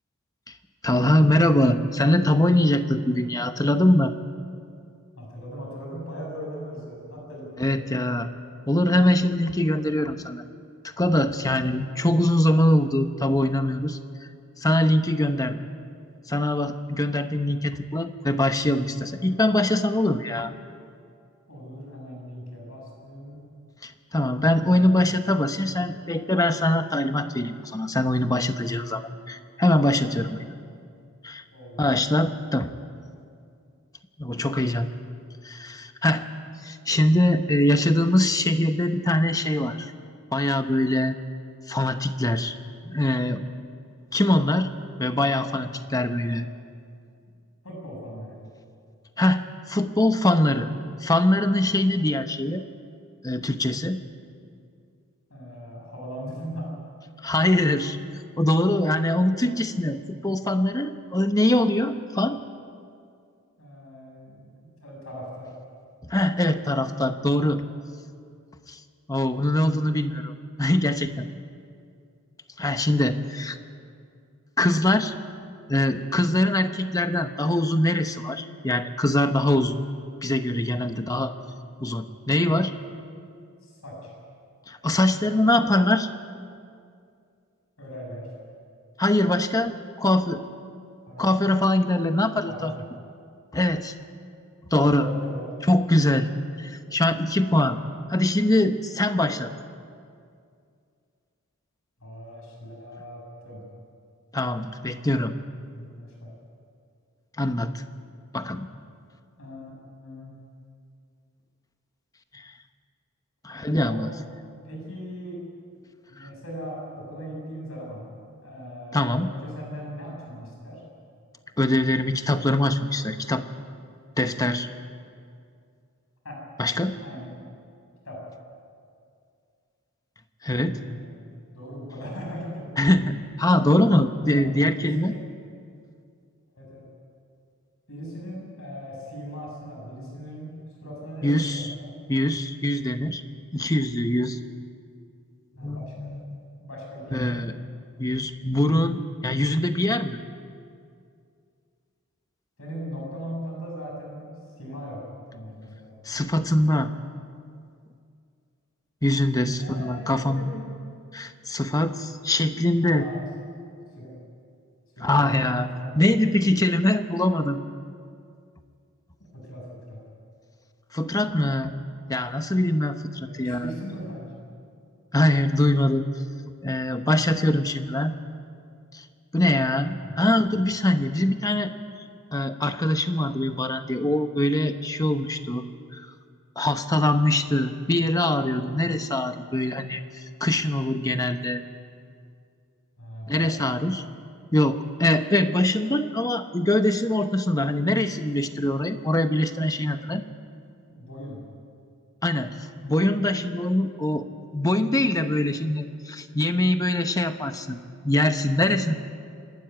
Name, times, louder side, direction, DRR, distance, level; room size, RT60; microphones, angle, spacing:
voice 1, 0.8-4.1 7.6-8.3 8.7-10.4 11.0-14.0 14.6-15.6 16.3-20.5 23.8-30.4 31.2-31.4 31.8-32.7 34.2-34.9 35.4-36.3 36.6-39.9 40.3-41.1 41.7-42.6 42.8-43.4 44.1-44.7 45.0-46.5 49.2-50.7 51.0-52.6 53.2-54.0 57.2-58.0 58.4-60.0 60.2-62.4 66.1-67.6 68.7-68.8 69.1-70.3 70.6-71.3 72.6-73.6 74.6-75.1 75.7-79.8 80.2-81.3 81.8-82.7 84.7-86.1 89.0-90.4 91.2-92.7 93.5-93.9 94.7-95.1 95.7-96.3 96.6-97.8 98.1-99.5 104.3-105.3 107.4-107.7 108.3-108.7 113.4-114.1 118.9-119.3 121.6-123.4 124.2-124.7 126.6-127.0 130.4-130.8 132.8-135.1 141.2-141.7 142.1-143.2 143.5-144.4 145.6-146.2 147.1-147.5 148.0-150.2 156.1-156.9 159.0-160.5 161.1-163.1 165.0-165.7 166.0-167.6 170.9-171.7 172.1-173.7 175.1-176.1 176.6-178.2 178.9-179.0 179.3-181.7 182.3-185.6 185.9-186.0 186.6-190.0 190.4-191.6 193.3-194.0 194.5-200.2 202.2-202.5 202.8-204.3 204.5-207.8 208.0-208.9, left 1 dB, 15° left, 8 dB, 0.9 m, -23 dB
voice 2, 5.2-7.9 21.5-23.4 31.5-31.8 45.8-46.0 47.6-48.4 55.3-56.7 63.6-65.5 83.6-84.1 87.8-88.3 91.1-91.3 92.5-92.9 94.8-95.5 102.0-103.6 105.6-106.3 109.4-110.3 113.5-114.0 114.6-115.4 115.7-115.8 116.1-118.1 118.4-120.8 126.2-126.4 127.0-127.3 128.0-128.2 130.5-131.2 131.5-132.7 134.2-135.2 136.5-136.9 137.9-140.6 140.8-141.9 145.6-146.1 146.6-147.5 152.6-155.0 155.3-156.0 159.6-160.7 162.8-163.2 163.9-164.2 165.0-165.3 165.8-165.9 169.3-170.0 173.2-174.3 180.0-180.6 193.0-193.6 200.9-201.4, equal, 75° left, -1 dB, 7.6 m, -39 dB
27.0 x 12.5 x 9.5 m, 2.3 s
head